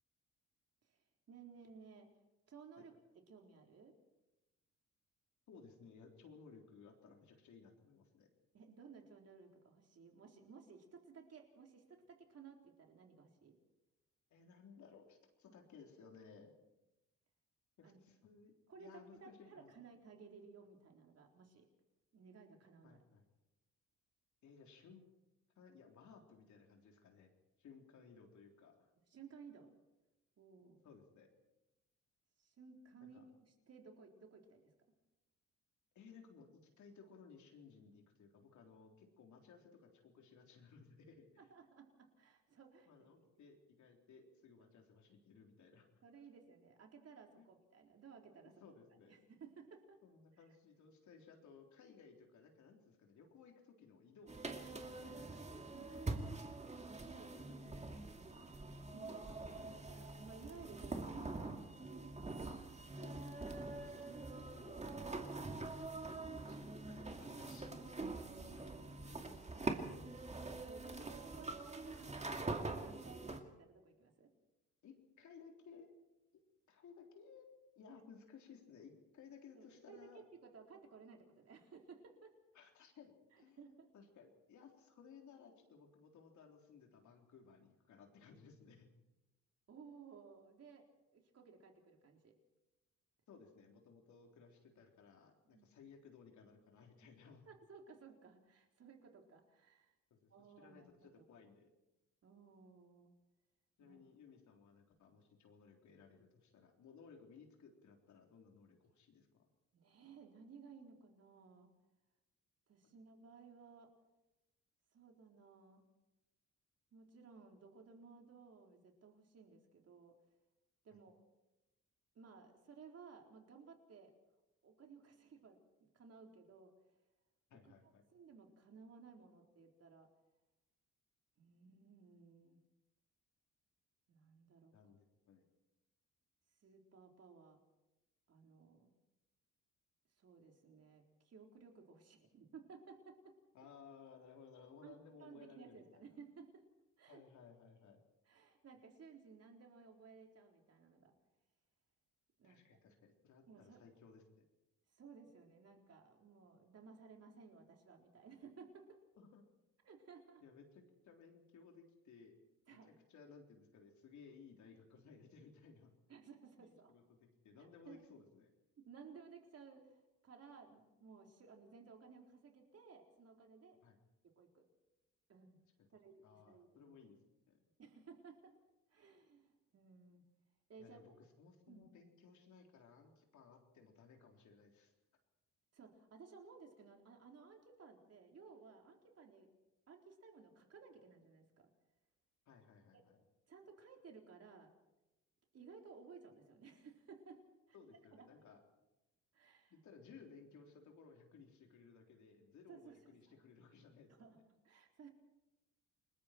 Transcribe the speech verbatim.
ねえねえねえ、超能はい。力って興味ある？そうですね。いや、超能力あったらめちゃくちゃいいなと思いますね。え、どんな超能力が欲しい？もし、もし一つだけ、もし一つだけかなって言ったら何が欲しい？えーなんだろう。一つだけですよね。いや、あの、普通、こいやー、れだけだっ難しいな。たら叶えてあげれるよみたいなのが、もし願いが叶うなら。はいはい。えーじゃあ瞬間、いや、ワープみたいな感じですかね。瞬間移動というか。瞬間移動。おー、そうですね。瞬間移なんか、動してどこ、どこ行きたいですか？えーなんかもう行きたいところに瞬時に行くというか、僕あの、結構待ち合わせとか遅刻しがちなので、そう、まあ、起きて、着替えて、すぐ待ち合わせ場所行けるみたいな。それいいですよね。開けたらそこみたいな。ドア開けたらそこみたいそうですね。な。そんな感じとしたいし、あと、海外とか、なんか、なんつうんですかね、旅行行く時の移動手段が、瞬時に把握できるとか、まあ、いわゆるテレポートですね。一回だけ海外旅行行ったらどこ行きます？一回だけ、一回だけ、いや、難しいですね。一回だけだと一回だけっしたら、ていうことは帰ってこれないってことね。確かに、確かに。いや、それなら、ちょっと僕もともとあの住んでたバンクーバーに行くかなって感じですね。おお、で、飛行機で帰ってくる感じ。そうですね。もともと暮らしてたから、なんか最悪どうにかなるかな、みたいな。あ、そうか、そうか。そういうことか。そうですね。知らないおお、とちょっとなるほど。怖いんで。おお、ちなみに、ユミさんはなんか、もし超能力得られるとしたら、もう能力身につくってなったら、どんな能力欲しいですか？ねえ、何がいいのかな。私の場合は、そうだな。もちろん、どこでもドア絶対欲しいんですけど、ではい。も、まあ、それは、まあ、頑張ってお金を稼げば叶うけど、はいどこはいはい。住んでも叶わないものって言ったら、うーん、なんだろうな。なんですかね。スーパーパワー。あの、そうですね。記憶力が欲しい。ああ、なるほど、なるほど。もう何でも覚えら暗記的なれるみたいな。やつですかね。はいはいはいはい。なんか瞬時に何でも覚えれちゃうみたいなのが、なん確かか、に確かに。それあっもうそ、たら最強ですね。そうですよね。なんかもう騙されませんよ、私はみたいな。いや、めちゃくちゃ勉強できて、めちゃくちゃ、なんていうんですかね、すげえいい大学入れてみたいな、そうそうそうそいい仕事できて、何でもできそうですね。う。何でもできちゃうから、もうしゅ、あの全然お金を稼げて、そのお金ではい。旅行行く。うん。確かに確かに。それいい、そああ、れいいですね。それもいいですね。うん。え、いや、じゃあ、でも僕、そもそもうん。勉強しないから暗記パンあってもダメかもしれないです。そう、私は思うんですけど、あ、あの暗記パンって、要は暗記パンに暗記したいものを書かなきゃいけないじゃないですか。はいはいはいではい。ちゃんと書いてるから、意外と覚えちゃうんですよね。そうですよね。だから、なんか、言ったらじゅう勉強したところをひゃくにしてくれるだけで、ゼロをそうそうそうひゃくにしてくれるわけじゃないですそう。もんね。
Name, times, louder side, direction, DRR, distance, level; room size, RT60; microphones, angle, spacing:
voice 1, 0.8-2.1 2.5-3.9 8.5-13.6 17.8-18.0 18.7-21.7 22.1-23.0 29.1-29.7 30.4-30.8 32.4-34.7 41.4-42.9 45.7-48.6 49.1-50.0 50.4-50.5 55.7-56.3 56.9-57.3 58.8-62.3 70.3-74.3 77.9-78.0 79.6-82.3 83.3-83.9 89.7-90.9 91.1-92.4 95.4-95.7 97.5-100.0 100.3-101.3 102.2-103.1 103.8-104.0 109.7-111.7 112.7-113.9 114.9-115.8 116.9-120.2 120.8-121.2 122.1-124.1 124.6-126.7 128.1-130.1 131.4-132.6 134.1-134.7 136.6-137.6 138.3-138.9 140.2-143.4 144.8-146.6 147.0-147.2 148.3-151.1 152.4-152.8 153.5-153.8 154.9-159.0 159.8-160.4 162.7-162.9 166.1-166.9 167.9-168.0 168.8-173.8 174.2-174.7 175.3-175.6 175.9-177.0 177.8-178.5 178.9-180.2 180.7-181.2 181.7-181.9 185.7-189.5 189.9-191.7 192.9-193.0 193.5-194.7 195.5-197.4 197.7-197.8 198.1-198.2 199.3-199.7 202.7-203.4 204.1-204.4 204.6-205.1, right 5 dB, 55° right, 2 dB, 4.1 m, -58 dB
voice 2, 5.5-8.3 14.3-16.5 17.8-18.5 18.8-19.7 22.8-23.2 24.4-25.0 25.6-27.3 27.6-28.9 30.8-31.3 33.0-33.2 36.0-41.5 42.9-45.9 47.4-47.5 48.4-49.1 50.0-56.1 57.3-57.8 58.9-59.8 63.0-69.8 74.8-75.9 76.7-80.2 82.5-83.6 83.9-88.9 93.3-97.5 100.1-101.7 103.8-109.5 120.9-121.0 127.5-128.1 134.7-135.4 143.5-146.0 147.1-148.0 152.4-154.4 159.2-159.4 160.4-162.4 162.7-165.9 166.6-168.5 173.8-174.0 175.8-175.9 176.2-177.2 177.5-177.6 180.8-184.9 192.5-193.2 197.7-198.6 199.7-204.3, left 5 dB, 70° left, 2 dB, 3.8 m, -60 dB
sound 1, 54.3-73.4, right 3 dB, 20° right, 2.3 m, -45 dB
29.0 x 20.5 x 4.5 m, 0.96 s
cardioid pair, 90°, 30 cm